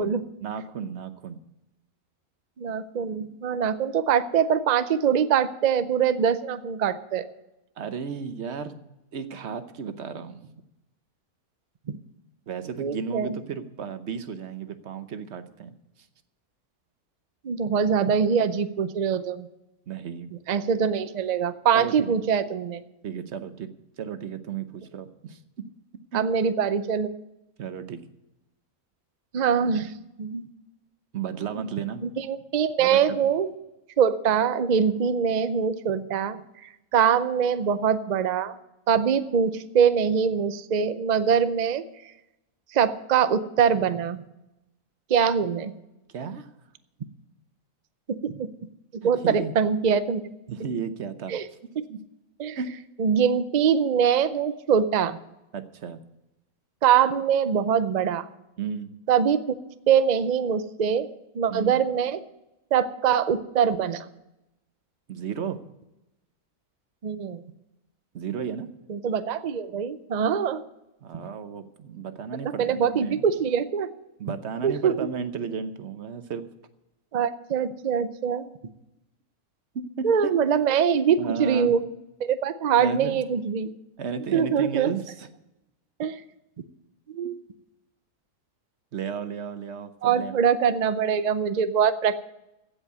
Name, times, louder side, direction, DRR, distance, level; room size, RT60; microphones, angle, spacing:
voice 1, 0.0-1.4 7.8-8.8 9.1-10.4 12.5-15.8 19.9-20.3 21.7-22.1 23.0-23.7 24.0-25.6 26.1-26.2 27.6-28.0 29.7-29.9 31.1-32.1 32.8-33.2 46.1-46.5 49.0-49.5 50.5-51.4 51.9-52.0 52.5-52.8 55.5-56.0 58.6-59.0 61.5-61.8 65.1-65.6 68.1-68.7 71.0-73.2 74.2-76.4 80.0-80.3 81.2-81.7 82.8-83.2 84.0-85.3 88.9-90.4, right 6 dB, 55° right, 10 dB, 1.0 m, -34 dB
voice 2, 2.6-7.2 11.9-12.0 12.8-13.3 17.4-19.5 20.5-22.8 26.1-27.1 29.3-29.9 30.2-30.4 32.0-33.5 34.0-36.4 36.9-38.5 38.9-41.8 42.7-44.2 45.1-45.7 48.1-48.5 49.0-50.2 51.3-51.4 52.4-52.6 53.0-55.2 56.8-58.3 59.1-59.4 59.9-61.1 61.3-62.2 62.7-64.1 67.0-67.4 68.9-70.6 72.4-73.9 74.6-74.9 77.1-78.5 80.0-81.8 82.2-83.7 84.3-84.9 86.0-86.2 87.1-87.3 90.0-92.2, right 7 dB, 80° right, 12 dB, 0.3 m, -23 dB
15.5 x 5.5 x 9.2 m, 0.93 s
omnidirectional pair, 1.6 m